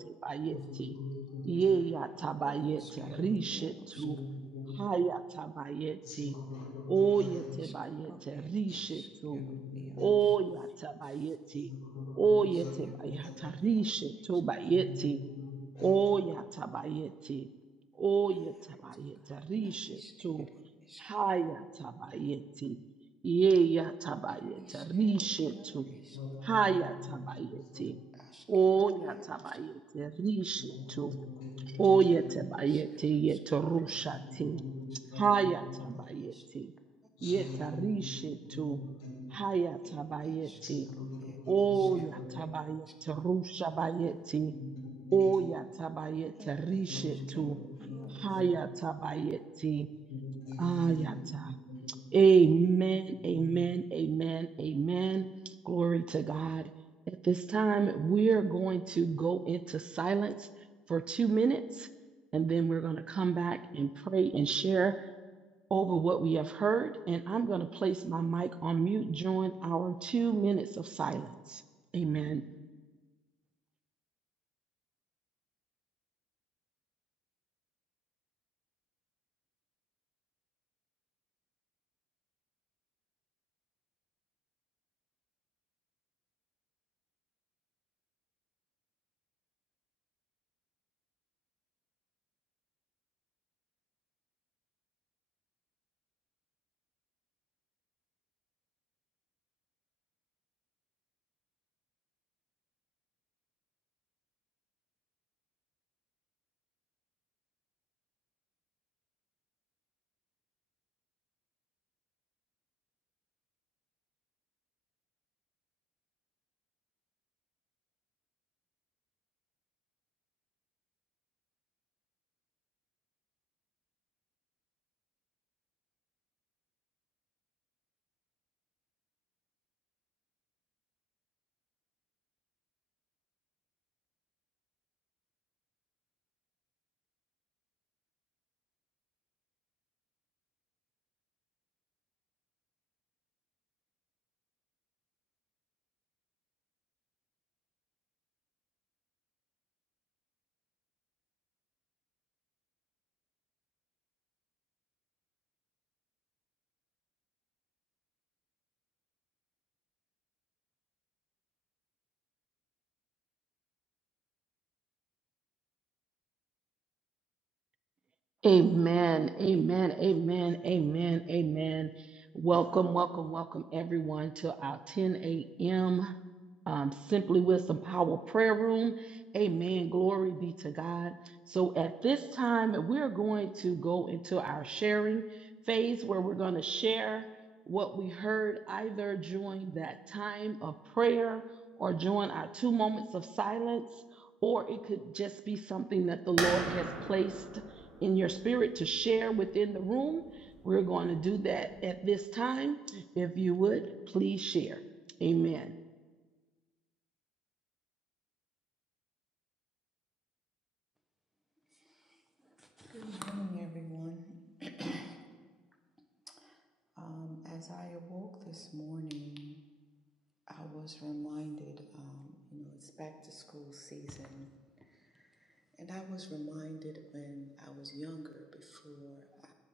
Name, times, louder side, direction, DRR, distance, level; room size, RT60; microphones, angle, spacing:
voice 1, 0.0-1.0 1.4-4.2 4.7-6.4 6.9-9.4 10.0-11.7 12.2-15.2 15.8-17.5 18.0-20.5 21.0-22.8 23.2-25.9 26.4-28.0 28.5-31.1 31.8-34.6 35.1-36.7 37.2-38.8 39.3-40.9 41.5-44.5 45.1-47.6 48.1-49.9 50.6-51.6 52.1-56.7 57.1-60.5 60.9-61.9 62.3-65.1 65.7-71.6 71.9-72.4 168.4-176.2 176.7-181.2 181.5-187.3 187.7-191.4 191.8-193.8 194.4-197.6 198.0-200.2 200.6-204.8 205.2-205.7, right 6 dB, 35° right, 14 dB, 0.3 m, -31 dB
voice 2, 0.5-1.8 2.8-3.3 4.0-4.9 6.0-7.6 8.7-8.8 9.3-10.3 11.6-13.5 14.7-16.2 26.1-28.0 30.6-32.6 34.0-36.0 37.2-39.4 40.5-42.6 44.5-45.5 46.9-48.7 50.1-51.1 51.7-52.0 53.3-53.6, left 3 dB, 85° left, 0 dB, 1.5 m, -43 dB
voice 3, 2.4-4.1 7.5-10.4 11.0-11.3 12.4-13.9 14.3-14.4 19.2-20.1 20.4-20.5 20.8-21.2 24.3-26.2 28.1-28.5 29.0-29.6 32.7-32.8 33.3-33.4 33.7-34.4 36.0-36.5 39.8-40.6 41.0-41.4 41.7-42.5 42.9-43.0 46.4-48.4 211.7-214.3 214.6-215.2 216.3-216.6 217.0-219.6 220.5-224.5 224.8-229.5, equal, 10° right, 5 dB, 1.2 m, -48 dB
sound 1, 196.4-201.9, right 3 dB, 65° right, 1.6 m, -40 dB
7.5 x 5.3 x 6.2 m, 1.4 s
hypercardioid pair, 65°, 3 cm